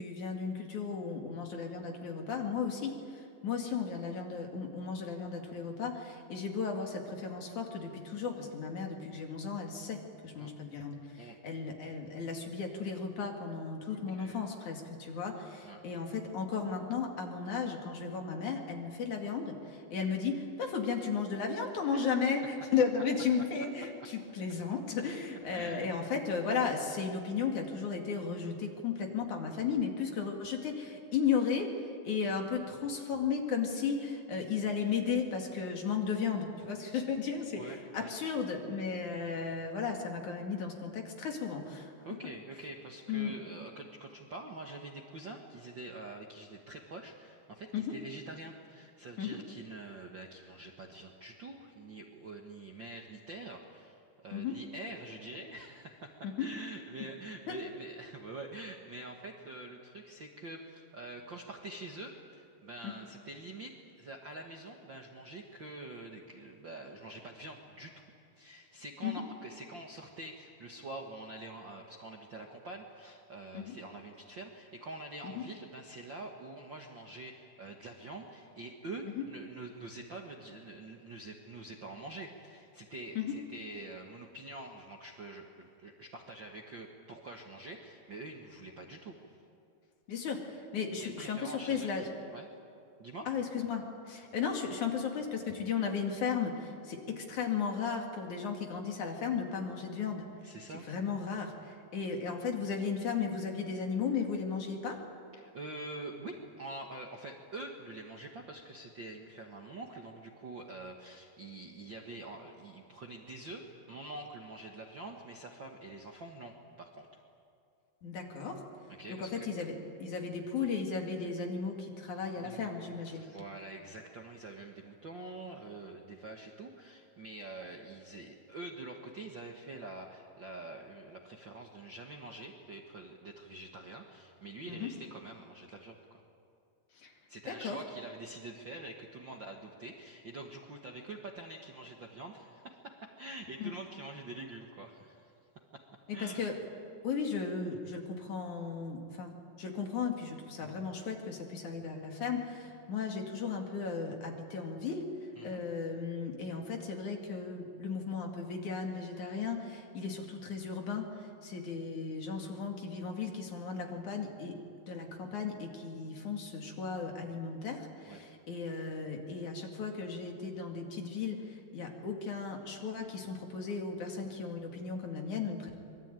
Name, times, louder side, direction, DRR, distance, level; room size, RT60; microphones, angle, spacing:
voice 1, 0.0-31.7 32.0-41.9 43.1-43.3 47.7-47.9 49.2-49.4 54.3-54.6 56.2-56.5 57.5-57.6 62.8-62.9 69.0-69.1 73.5-73.8 75.2-75.4 79.2-79.3 83.2-83.3 90.1-92.1 93.3-100.3 100.9-105.0 118.0-118.6 119.1-119.7 120.0-123.3 134.7-134.9 137.0-137.1 137.5-137.8 143.6-143.7 146.1-146.6 147.0-155.1 155.4-161.1 161.4-164.6 164.8-175.8, left 6 dB, 55° left, 2 dB, 3.6 m, -35 dB
voice 2, 13.9-14.5 15.6-15.8 21.9-22.1 25.5-25.9 37.6-38.1 42.0-68.0 68.3-89.1 91.0-92.5 93.0-93.3 100.4-100.8 105.3-117.1 119.0-119.5 122.2-122.7 123.1-136.2 137.3-145.3 146.1-146.4 155.3-155.6 168.0-168.2, right 2 dB, 50° right, 1 dB, 1.5 m, -46 dB
25.5 x 22.5 x 9.1 m, 2.5 s
omnidirectional pair, 4.3 m